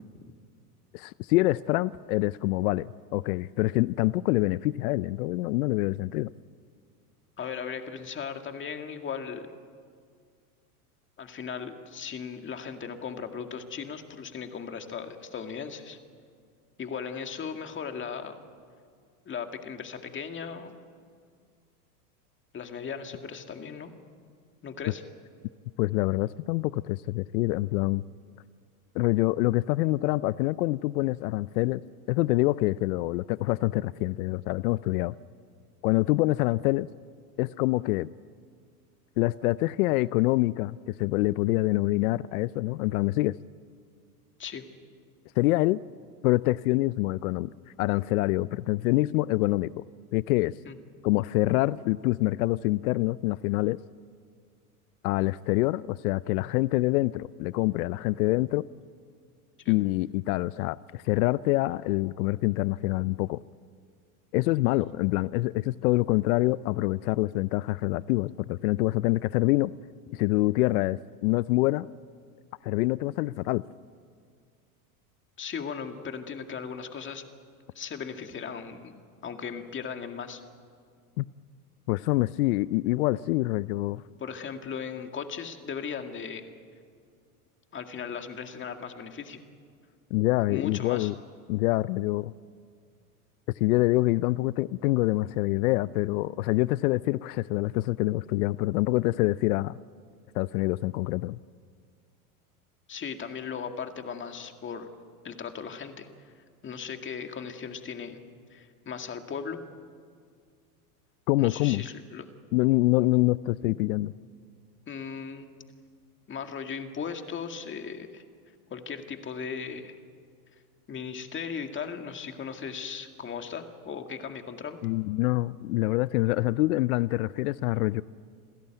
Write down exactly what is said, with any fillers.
Si eres Trump, eres como, vale, ok, pero es que tampoco le beneficia a él, entonces no, no le veo el sentido. A ver, habría que pensar también igual, al final, si la gente no compra productos chinos, pues los tiene que comprar esta- estadounidenses. Igual en eso mejora la, la pe- empresa pequeña, las medianas empresas también, ¿no? ¿No Pues, crees? pues la verdad es que tampoco te sé decir, en plan, rollo, lo que está haciendo Trump, al final cuando tú pones aranceles, esto te digo que, que lo, lo tengo bastante reciente, o sea, lo tengo estudiado. Cuando tú pones aranceles, es como que la estrategia económica que se le podría denominar a eso, ¿no? En plan, ¿me sigues? Sí, Sería el proteccionismo económico, arancelario, proteccionismo económico. ¿Qué, qué es? mm, Como cerrar tus mercados internos nacionales al exterior, o sea, que la gente de dentro le compre a la gente de dentro sí, y, y tal, o sea, cerrarte al comercio internacional un poco. Eso es malo, en plan, es- eso es todo lo contrario, aprovechar las ventajas relativas, porque al final tú vas a tener que hacer vino y si tu tierra es, no es buena, hacer vino te va a salir fatal. sí, bueno, pero entiendo que algunas cosas se beneficiarán, aunque pierdan en más. Pues hombre, sí, i- igual sí, rollo. Por ejemplo, en coches deberían de, al final, las empresas ganar más beneficio, Ya, mucho más. igual, ya, rollo. Es que yo le digo que yo tampoco te- tengo demasiada idea, pero, o sea, yo te sé decir, pues eso, de las cosas que tengo estudiado, pero tampoco te sé decir a Estados Unidos en concreto. Sí, también luego aparte va más por el trato a la gente. No sé qué condiciones tiene más al pueblo. No ¿Cómo, sé si es cómo? lo- No, no, no, no te estoy pillando. mm, más rollo impuestos, eh, cualquier tipo de ministerio y tal. No sé si conoces cómo está o qué cambia con Trump. Mm, No, la verdad es que no. O sea, tú en plan te refieres a rollo.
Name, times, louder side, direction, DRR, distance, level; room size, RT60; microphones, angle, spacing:
voice 1, 0.9-6.3 25.8-28.0 29.0-31.8 32.1-35.1 35.8-36.9 37.4-38.1 39.2-43.3 45.4-45.8 46.2-47.5 47.8-49.7 50.1-50.5 51.0-53.8 55.0-58.6 59.7-63.4 64.3-69.7 70.1-71.9 72.6-73.6 81.2-81.3 81.9-84.0 90.1-91.1 91.5-92.3 93.6-99.8 100.3-101.4 111.3-111.8 112.5-114.1 124.8-128.0, left 19 dB, 70° left, 18 dB, 0.6 m, -26 dB
voice 2, 7.4-9.5 11.2-16.0 16.8-18.4 19.3-20.7 22.5-23.9 24.6-25.0 44.4-44.7 50.6-50.7 59.6-59.7 64.7-64.8 75.4-77.2 77.8-80.4 84.2-86.5 87.7-89.4 90.5-91.1 102.9-104.9 105.2-106.3 106.6-108.2 108.5-109.6 111.4-112.3 113.6-113.7 114.9-115.5 116.3-118.2 118.7-120.0 120.9-124.8, left 6 dB, 25° left, 6 dB, 2.1 m, -37 dB
27.5 x 16.5 x 9.0 m, 2.1 s
hypercardioid pair, 110°, 45 cm